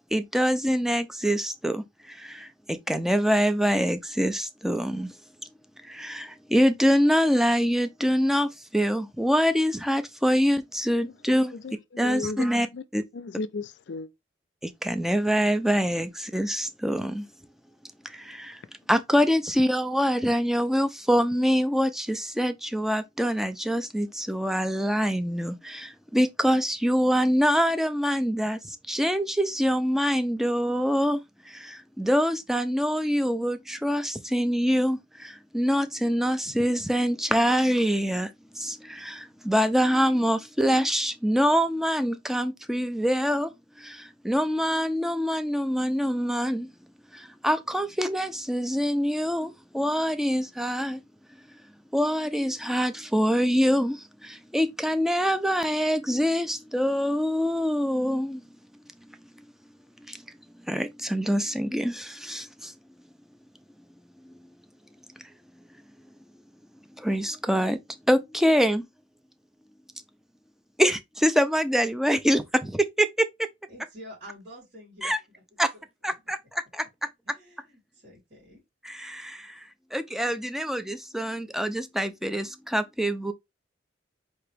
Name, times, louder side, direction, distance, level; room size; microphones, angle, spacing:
voice 1, 0.1-5.1 5.8-11.5 12.0-12.7 12.9-13.0 14.6-17.3 18.0-18.6 18.9-31.2 31.5-43.5 43.8-46.7 47.1-51.0 51.9-58.4 60.1-60.2 60.7-62.7 64.2-64.3 67.0-67.8 68.1-68.8 70.8-73.5 75.0-75.2 75.6-75.7 76.0-76.8 78.8-79.6 79.9-83.3, equal, ahead, 0.4 m, -25 dB
voice 2, 11.5-12.5 12.7-12.8 13.1-14.1, left 3 dB, 65° left, 0.4 m, -34 dB
voice 3, 73.7-75.4 75.7-76.1 77.2-78.6, equal, 60° right, 3.2 m, -48 dB
4.4 x 2.9 x 3.3 m
head